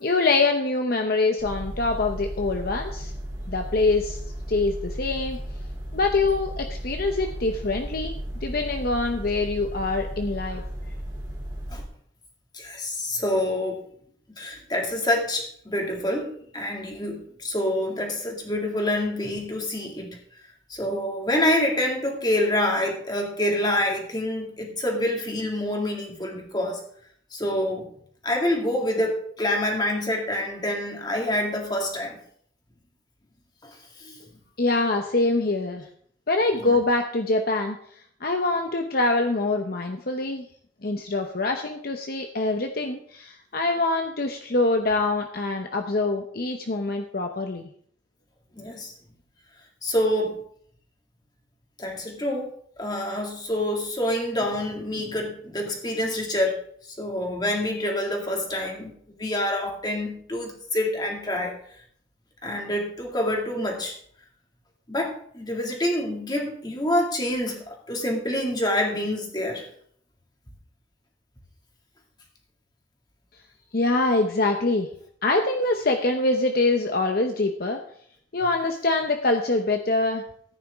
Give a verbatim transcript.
You layer new memories on top of the old ones. The place stays the same, but you experience it differently depending on where you are in life. Yes. So that's a such beautiful and you so that's such beautiful and way to see it. So when I return to Kerala, I, uh, Kerala, I think it's a will feel more meaningful because so I will go with a glamour mindset and then I had the first time. Yeah, same here. When I go back to Japan, I want to travel more mindfully. Instead of rushing to see everything, I want to slow down and observe each moment properly. Yes. So that's true. Uh, so slowing down make a, the experience richer. So when we travel the first time, we are often to sit and try and uh, to cover too much. But revisiting give you a chance to simply enjoy being there. Yeah, exactly. I think the second visit is always deeper. You understand the culture better,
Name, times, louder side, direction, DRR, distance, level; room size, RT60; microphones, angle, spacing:
voice 1, 0.0-3.1 3.5-4.2 4.5-5.4 5.9-10.6 34.6-35.9 36.3-40.4 40.8-47.7 73.7-74.9 75.2-77.8 78.3-80.2, left 2 dB, 50° left, 4 dB, 0.8 m, -24 dB
sound 1, 1.4-11.9, equal, 20° right, 2.7 m, -35 dB
voice 2, 12.5-13.8 14.3-20.1 20.7-26.8 27.3-27.9 28.2-32.2 33.6-34.2 36.6-36.7 48.6-48.9 49.8-50.4 51.8-52.5 52.8-56.6 57.0-58.9 59.2-61.6 62.4-63.9 64.9-69.7, left 1 dB, 20° left, 1 dB, 2.2 m, -27 dB
14.0 x 9.4 x 3.6 m, 0.62 s
head